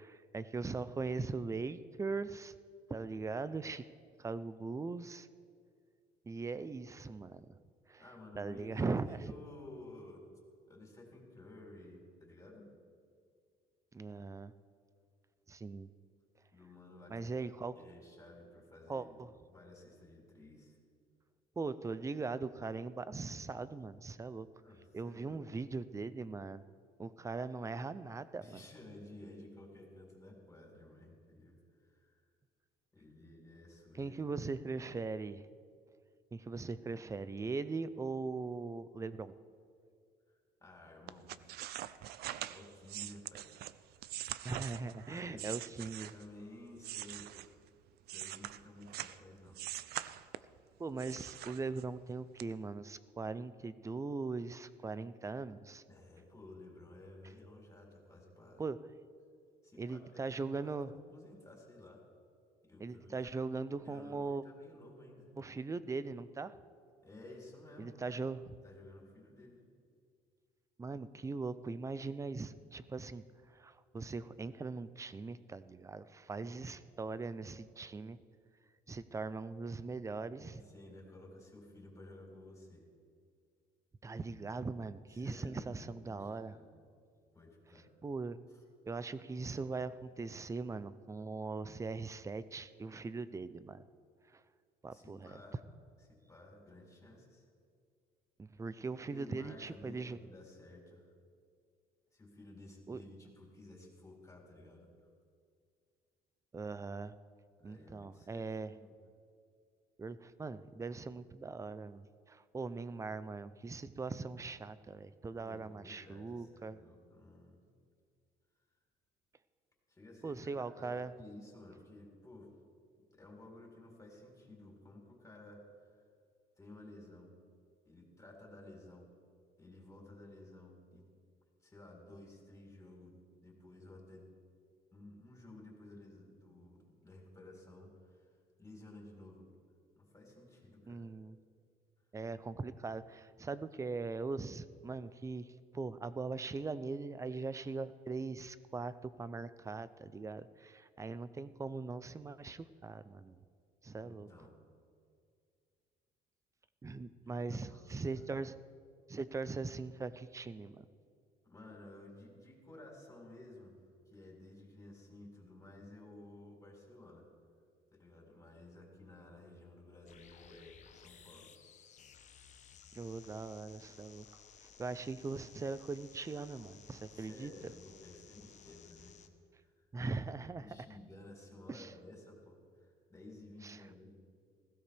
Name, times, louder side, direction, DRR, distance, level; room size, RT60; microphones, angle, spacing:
voice 1, 0.0-2.5 2.9-3.8 4.2-5.3 6.3-7.6 7.9-8.0 8.4-9.2 13.9-14.5 15.5-15.9 17.1-17.7 18.9-19.3 21.6-24.5 24.9-26.6 27.0-28.6 33.9-35.4 36.3-39.3 44.4-46.1 50.8-55.8 58.6-58.8 59.8-60.9 62.8-64.4 65.4-66.5 67.8-68.6 70.8-73.2 73.5-78.2 78.9-80.6 84.0-86.5 88.0-88.4 88.9-93.8 94.3-94.4 94.8-95.4 98.4-100.2 102.9-103.0 106.5-107.1 107.6-108.7 110.0-116.8 120.2-121.1 140.9-141.3 142.1-145.5 145.7-153.4 153.8-154.3 156.8-158.6 159.1-160.8 172.9-174.3 174.8-177.5 179.9-180.7 181.7-181.9 183.6-183.8, right 4 dB, 20° right, 15 dB, 0.5 m, -40 dB
voice 2, 8.0-10.3 10.7-12.7 16.5-17.3 17.8-19.2 19.5-20.8 24.6-25.5 28.4-32.2 32.9-34.2 40.6-41.7 42.5-43.5 43.9-44.2 45.1-45.6 46.1-47.6 48.1-49.7 55.9-58.6 59.6-62.0 62.6-63.2 63.8-65.3 67.0-68.0 68.6-69.6 80.5-82.9 85.1-86.8 87.3-87.9 94.9-95.6 96.0-97.4 99.1-101.1 102.1-104.9 107.6-108.9 115.4-117.6 119.9-122.5 123.0-126.0 126.6-127.3 127.9-129.1 129.6-131.1 131.6-134.3 134.9-138.3 138.6-139.5 139.9-141.1 154.0-154.6 157.2-158.3 161.4-163.8 164.1-167.3 167.9-171.5 177.1-179.2 179.6-179.9 180.5-184.1, left 2 dB, 20° left, -1 dB, 4.2 m, -54 dB
sound 1, 41.1-46.3 46.8-49.2 49.5-50.6 51.0-52.0 52.4-52.5, right 13 dB, 70° right, 0.5 m, -43 dB
sound 2, 170.0-179.3, left 7 dB, 45° left, 1.1 m, -59 dB
20.0 x 16.0 x 3.5 m, 2.2 s
cardioid pair, 110°, 17 cm